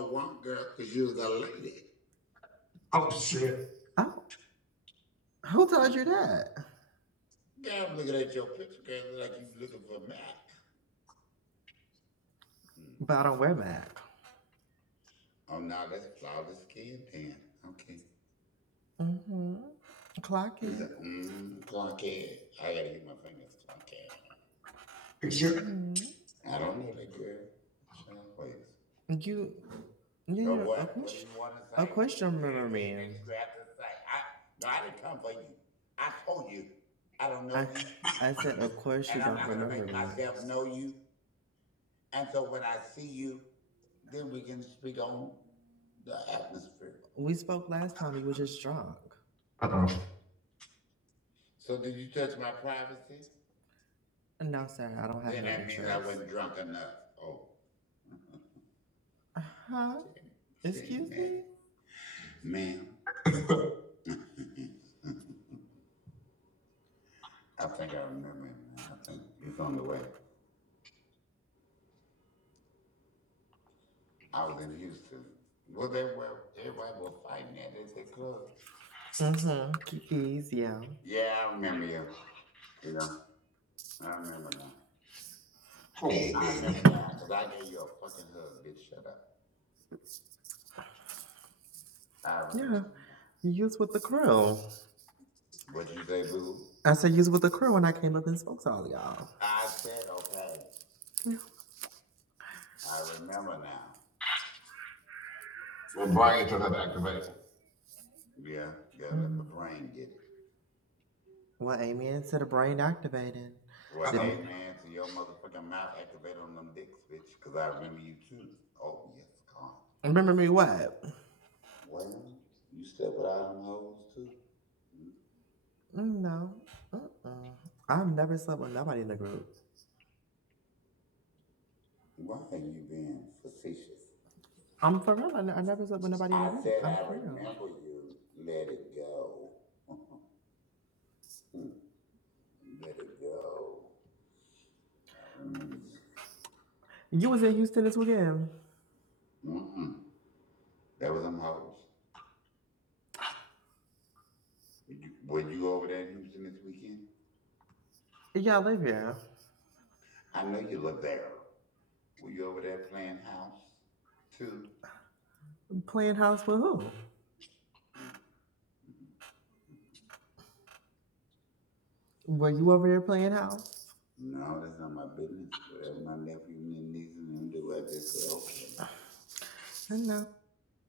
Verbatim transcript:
one girl because you was a lady. Oh, shit. Oh. Who told you that? Yeah, I'm looking at your picture, girl, like you looking for Mac. But I don't wear Mac. Oh, no, that's flawless skin tan. Okay. Mm-hmm. Clock it. Mm-hmm. Clock it. I gotta get my fingers clock it. Mm-hmm. I don't know that girl. You, you, so what? Of course, what you, of course you remember me. I, no, I didn't come for you. I told you. I don't know I, you. I said, of course you don't remember me. And I'm not going to make myself know you. And so when I see you, then we can speak on the atmosphere. We spoke last time. You were just drunk. Uh-oh. So did you touch my privacy? No, sir. I don't have. Then that means I wasn't drunk enough. Oh. Huh? Excuse me? Ma'am. I think I remember. I think it's on the way. I was in Houston. Well, they were, everybody was fighting at it at the club. Mm-hmm. Keys, yeah. Yeah, I remember you. You know, I remember now. Oh, I remember now, because I gave you a fucking hug, bitch. Shut up. Yeah, you was with the crew. What'd you say, boo? I said you was with the crew when I came up and spoke to all y'all. I said, okay. Yeah. I remember now. Well, Brian took that activation. Yeah, yeah, mm-hmm. The brain did it. Well, amen to the brain activated. Well, did amen it? To your motherfucking mouth activated on them dicks, bitch, because I remember you too. Oh, yes, God. Remember me what? Well, you slept with all them hoes too? Mm-hmm. No. Uh-uh. I've never slept with nobody in the group. Why are you being facetious? I'm for real. I, I never slept with nobody in the group. I said I'm I remember real. You. Let it go. Let it go. Mm. You was in Houston this weekend? Mm-mm. That was them hoes. Were you over there in Houston this weekend? Yeah, I live here. I know you live there. Were you over there playing house, too? Playing house with who? Were you over there playing house? No, that's not my business. Whatever my nephew and niece and them do, I just say, okay. I know.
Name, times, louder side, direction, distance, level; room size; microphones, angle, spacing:
voice 1, 0.0-1.8 5.8-5.9 7.6-10.6 12.8-13.0 15.5-17.4 17.6-18.0 20.6-24.2 26.4-27.5 28.1-28.6 30.4-32.0 32.4-34.2 34.6-35.5 36.0-36.6 37.2-37.9 39.1-40.9 42.1-43.4 44.0-45.3 46.0-46.9 51.6-53.2 55.2-57.4 58.0-58.4 59.5-59.6 60.6-61.3 61.9-62.9 64.0-65.1 65.5-65.6 67.1-70.0 74.3-75.3 75.7-78.5 81.0-82.1 82.8-83.1 84.0-84.7 86.3-89.1 92.2-92.8 95.7-96.6 99.4-100.6 102.8-103.9 108.4-110.1 113.9-118.5 118.8-119.2 119.5-119.7 121.8-122.4 122.7-124.3 124.9-125.1 132.2-134.0 136.3-139.5 141.5-141.7 142.6-143.9 145.1-146.0 149.4-149.9 151.0-151.7 154.9-157.0 160.1-161.4 162.2-163.5 164.3-164.6 165.4-165.5 167.9-168.1 169.0-169.1 174.2-178.8, left 2 dB, 40° left, 3.0 m, -39 dB
voice 2, 2.9-3.6 25.2-25.6 26.0-26.1 38.0-38.2 49.6-50.0 63.2-63.6 78.9-79.2 81.6-81.7 86.0-86.7 104.2-104.4 105.9-107.2 114.0-114.3 153.2-153.3 179.6-179.7, equal, 5° left, 4.3 m, -29 dB
voice 3, 5.4-6.7 13.0-14.1 19.0-19.7 20.2-20.9 21.3-21.4 24.8-26.1 29.1-29.9 30.3-31.1 31.8-33.2 37.5-37.7 38.2-40.1 47.2-48.9 54.4-56.0 59.4-60.0 60.6-61.4 68.8-68.9 79.2-80.9 83.9-84.0 86.8-87.0 90.7-91.2 92.5-92.8 93.4-94.8 96.8-99.3 101.2-101.4 102.4-103.1 104.8-106.1 109.1-109.5 111.6-113.6 114.1-114.3 120.0-121.2 121.7-121.8 125.9-127.6 127.9-129.4 134.8-137.4 146.2-146.3 147.1-148.5 158.3-159.2 164.8-164.9 165.7-167.0 167.9-168.1 169.2-169.3 172.3-173.6 178.2-178.3 178.8-180.2, right 4 dB, 75° right, 0.7 m, -30 dB
20.0 x 16.0 x 2.3 m
head